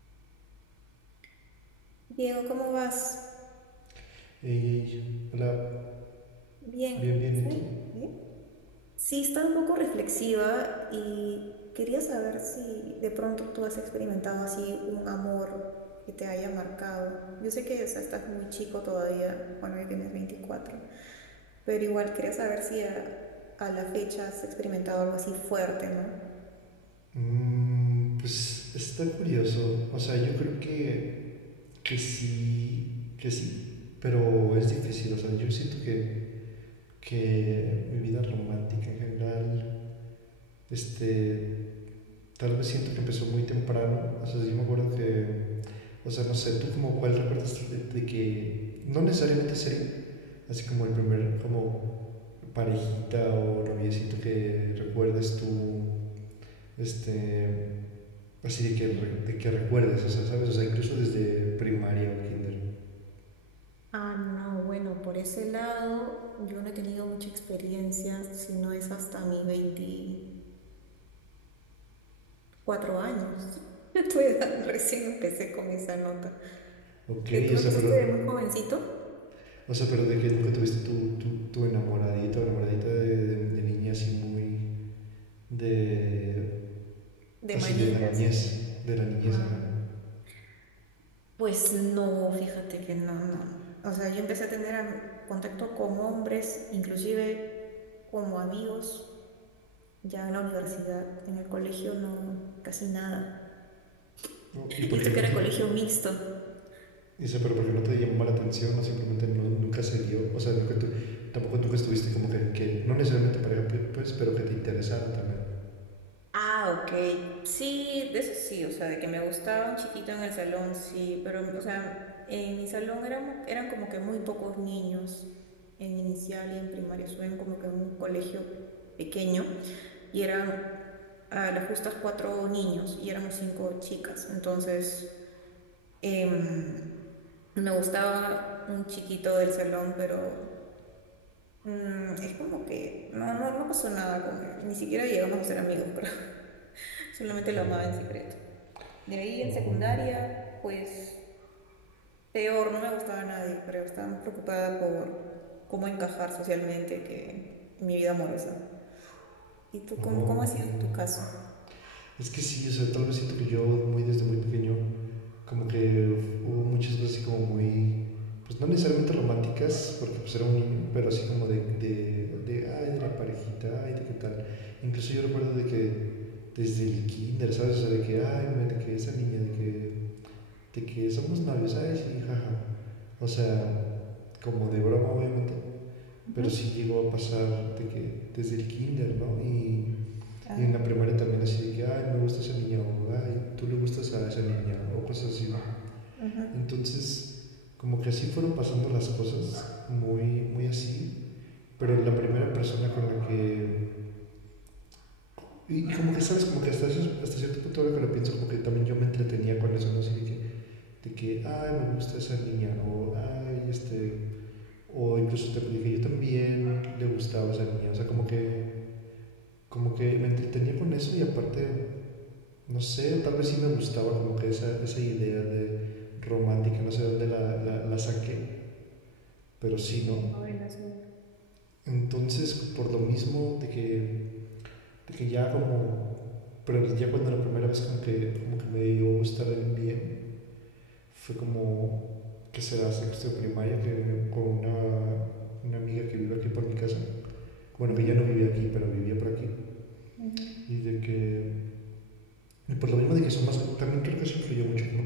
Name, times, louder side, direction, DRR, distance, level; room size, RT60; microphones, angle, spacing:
voice 1, 2.2-3.1 6.6-7.0 7.4-7.6 7.9-8.1 9.0-11.4 11.7-15.6 16.2-21.3 21.7-23.1 23.6-26.1 58.9-59.0 63.9-70.2 72.7-73.5 73.9-76.7 77.3-78.8 87.4-88.6 89.3-89.7 90.3-90.6 91.4-93.5 93.8-95.0 95.3-97.4 98.1-99.0 100.0-103.3 104.2-104.3 104.7-106.2 106.7-106.9 116.3-122.0 122.3-125.2 125.8-128.5 129.0-130.6 131.3-135.0 136.0-136.8 137.6-140.4 141.6-146.3 146.7-148.2 149.1-150.3 150.6-151.1 152.3-155.2 155.7-157.4 157.8-158.6 159.0-159.2 159.7-161.3 186.3-186.5 190.4-190.8 196.2-196.6 230.1-231.0 247.9-248.2 250.2-250.5, right 4 dB, 90° right, 5 dB, 1.1 m, -32 dB
voice 2, 4.1-4.9 5.3-5.5 7.0-7.7 27.1-31.0 31.8-32.8 33.2-33.5 34.0-36.0 37.0-39.6 40.7-41.4 42.4-45.4 45.7-45.8 46.0-48.5 48.8-49.8 50.5-51.7 52.5-55.9 56.8-57.6 58.4-62.5 77.1-78.0 79.7-84.6 85.5-86.5 87.5-88.5 88.8-89.6 104.5-105.4 107.2-115.4 147.6-147.8 148.8-148.9 149.4-150.0 159.1-159.2 160.0-160.9 161.2-161.3 161.7-164.8 165.5-167.9 168.5-175.9 176.5-179.9 180.7-182.6 183.2-183.8 184.4-185.6 186.3-189.9 190.6-195.7 196.5-197.2 197.8-201.1 201.8-203.8 205.7-210.4 211.0-214.1 214.9-218.6 219.7-221.8 222.7-225.7 226.2-228.4 229.6-230.2 231.9-234.1 235.1-236.0 236.7-240.1 241.2-241.9 242.5-245.2 245.6-247.0 247.8-249.5 250.7-251.5 252.7-255.0, right 1 dB, 50° right, 1 dB, 1.0 m, -28 dB
7.6 x 6.9 x 4.2 m, 2.2 s
omnidirectional pair, 1.4 m